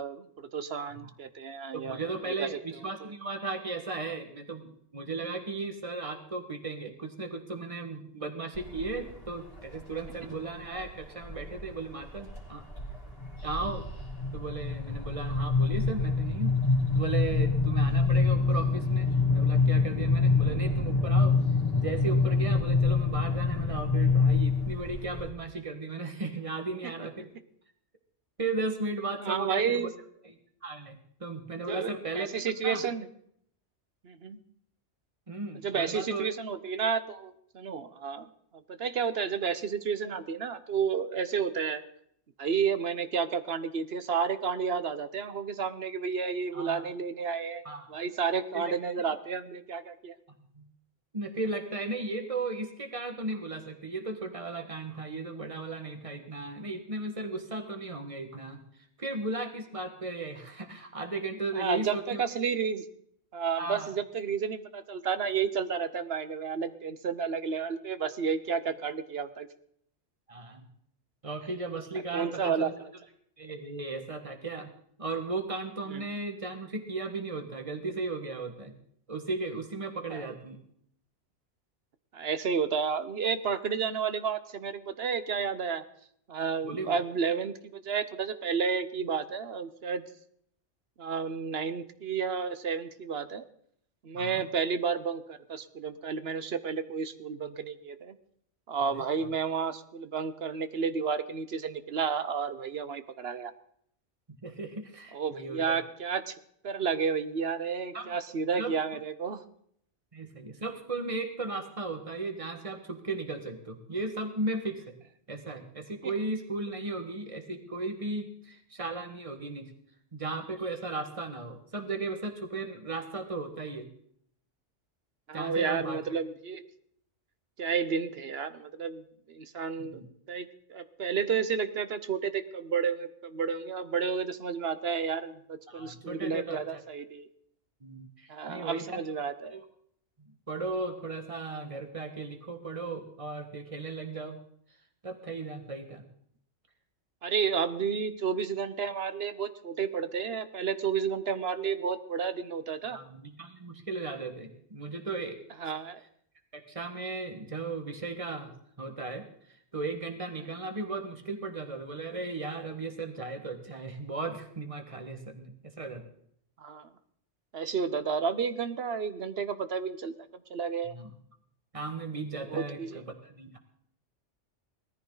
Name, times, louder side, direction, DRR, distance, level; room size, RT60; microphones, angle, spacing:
voice 1, 0.0-2.6 3.0-3.1 10.7-10.8 29.2-29.9 31.7-33.1 34.0-34.4 35.6-41.8 42.4-50.1 61.5-62.8 63.3-69.5 72.1-72.7 75.9-76.0 80.1-80.3 82.1-85.8 86.3-90.0 91.0-93.4 94.0-98.2 98.7-103.5 105.1-106.3 106.6-109.4 116.0-116.1 125.3-126.7 127.6-129.0 129.3-130.0 130.3-137.3 138.3-139.6 147.2-153.0 155.6-156.0 160.4-160.5 166.6-166.9 167.5-170.1 170.5-170.9 172.5-173.0, right 6 dB, 60° right, 12 dB, 1.1 m, -31 dB
voice 2, 1.7-12.6 13.4-13.8 14.3-16.5 16.9-21.4 21.7-27.3 28.4-29.9 30.2-30.3 30.6-32.3 32.6-32.8 35.3-36.2 46.5-46.8 47.6-47.9 48.5-49.1 50.5-50.6 51.1-58.6 59.0-62.2 63.6-63.9 70.3-70.7 71.2-72.7 73.4-74.7 75.0-78.8 79.1-80.6 86.6-87.0 94.1-94.4 98.8-99.3 104.4-105.8 107.9-108.2 108.6-108.8 110.1-114.9 115.3-119.7 120.1-123.9 125.3-126.0 129.8-130.1 135.7-136.8 137.8-139.0 139.5-139.6 140.2-144.4 145.0-146.0 152.9-155.4 156.5-158.5 158.8-159.3 159.7-166.0 170.8-171.1 171.7-173.6, right 3 dB, 30° right, 6 dB, 1.7 m, -36 dB
sound 1, 8.5-9.1 9.6-10.1 10.8-11.6 12.0-12.4 12.7-25.3, left 4 dB, 35° left, 3.0 m, -26 dB
18.5 x 14.0 x 4.0 m, 0.67 s
omnidirectional pair, 1.2 m